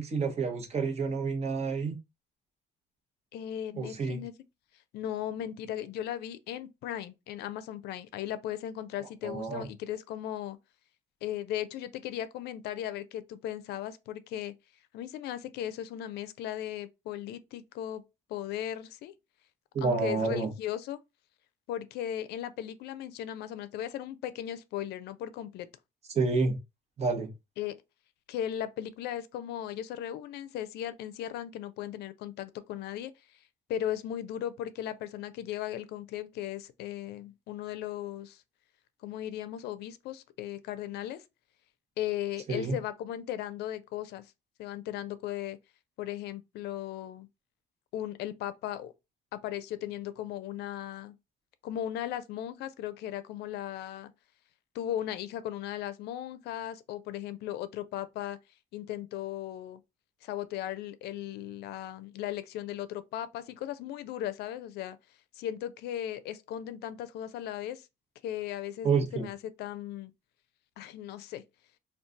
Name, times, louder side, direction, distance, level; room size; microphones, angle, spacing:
voice 1, 0.0-2.0 3.8-4.2 9.0-9.6 19.7-20.5 26.1-26.6 27.0-27.3 42.5-42.7 68.8-69.3, right 4 dB, 40° right, 1.0 m, -29 dB
voice 2, 3.3-4.3 4.9-10.6 11.2-14.5 14.9-18.0 18.3-19.1 19.8-21.0 21.7-25.7 27.6-27.7 28.3-33.1 33.7-38.4 39.0-41.2 42.0-44.3 44.6-45.6 46.0-47.3 47.9-48.9 49.3-51.1 51.6-54.1 54.7-58.4 58.7-59.8 60.2-65.0 65.4-67.9 68.2-70.1 70.8-71.4, left 11 dB, 75° left, 0.4 m, -37 dB
2.4 x 2.4 x 3.8 m
cardioid pair, 110°, 17 cm